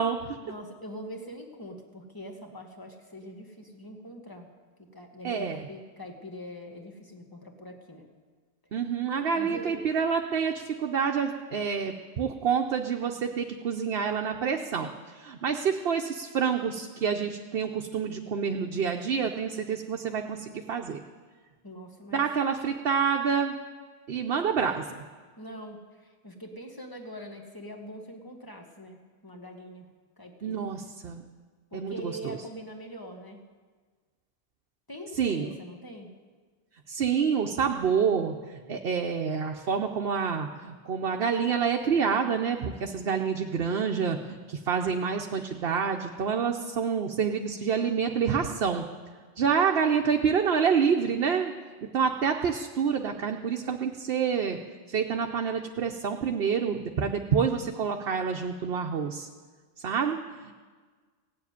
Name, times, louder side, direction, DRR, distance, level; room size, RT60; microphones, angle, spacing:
voice 1, 0.4-4.5 4.8-8.1 9.3-9.8 21.6-22.2 25.4-29.9 30.2-30.6 31.7-33.4 34.9-36.1, equal, 20° left, 2 dB, 1.6 m, -43 dB
voice 2, 5.2-5.7 8.7-21.0 22.1-23.6 24.1-25.0 30.4-31.2 31.7-32.3 35.2-35.5 36.9-48.9 49.4-51.5 51.9-54.6 54.9-59.3 59.8-60.5, right 6 dB, 65° right, 2 dB, 1.0 m, -28 dB
16.5 x 7.5 x 9.4 m, 1.5 s
omnidirectional pair, 1.1 m